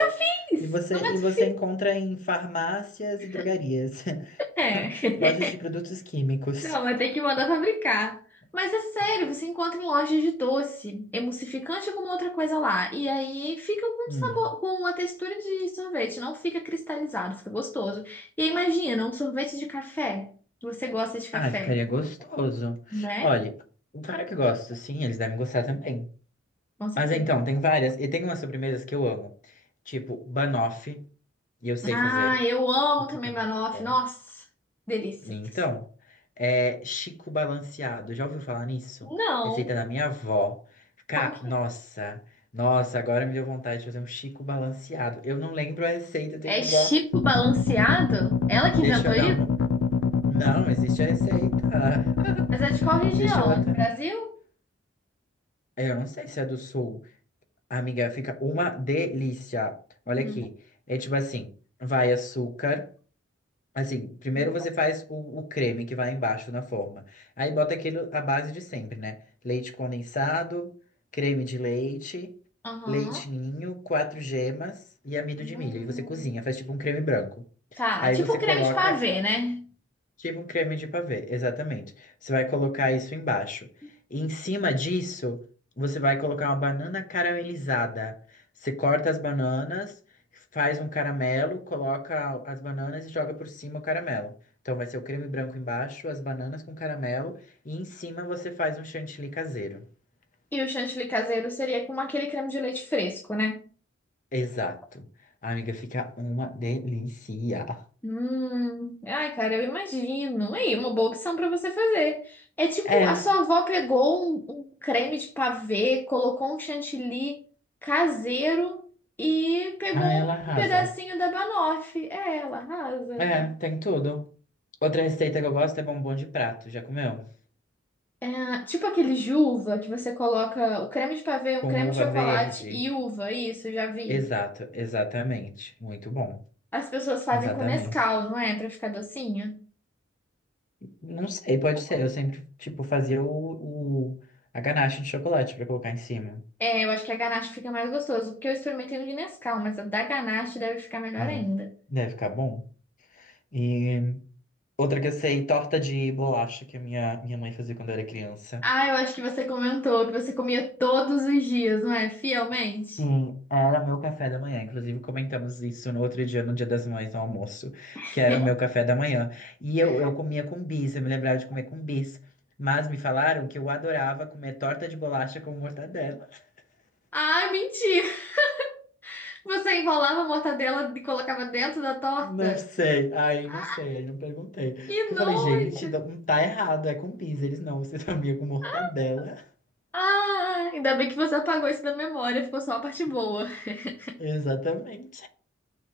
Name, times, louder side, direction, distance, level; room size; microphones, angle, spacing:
voice 1, 0.0-1.5 3.3-3.4 4.4-5.5 6.6-8.2 8.5-20.3 20.6-21.8 22.9-23.3 26.8-27.3 31.8-34.4 34.9-35.3 39.0-39.7 41.2-41.5 46.5-49.3 52.5-54.4 60.1-60.4 64.4-64.5 72.6-73.2 75.4-76.4 77.7-79.7 100.5-103.6 104.6-104.7 108.0-117.4 117.8-118.8 119.2-120.3 120.6-123.5 128.2-134.2 136.7-139.6 146.6-151.7 158.6-163.0 168.0-168.5 169.8-169.9 177.1-182.6 183.5-183.8 184.9-185.9 188.6-189.0 189.9-194.2, left 1 dB, 10° left, 0.6 m, -27 dB
voice 2, 0.6-4.4 4.7-4.9 5.2-6.7 14.1-14.4 21.3-23.5 23.9-26.1 27.0-29.3 29.9-31.0 31.6-32.3 33.7-33.8 35.2-35.9 36.4-39.1 39.6-40.6 41.1-42.2 42.5-46.9 48.8-49.5 50.3-52.4 53.2-53.7 55.8-57.0 57.7-59.8 60.1-60.5 60.9-61.5 61.8-62.9 63.7-69.2 69.4-70.7 71.1-72.3 72.9-74.8 75.0-77.3 78.0-78.9 80.2-83.7 84.1-85.4 85.8-88.2 88.6-89.9 90.5-94.3 94.6-97.4 97.6-99.8 104.3-105.0 105.4-107.8 112.9-113.2 119.9-120.8 123.2-124.2 124.8-127.2 131.6-132.8 134.1-136.4 137.3-137.9 141.0-144.2 144.5-146.4 151.2-151.4 151.9-152.6 153.5-154.2 154.8-158.6 163.0-172.1 172.6-176.3 182.2-184.9 185.2-189.3 194.2-195.3, left 1 dB, 40° left, 0.9 m, -28 dB
sound 1, 47.1-53.9, left 5 dB, 80° left, 0.3 m, -24 dB
6.5 x 3.3 x 5.7 m
head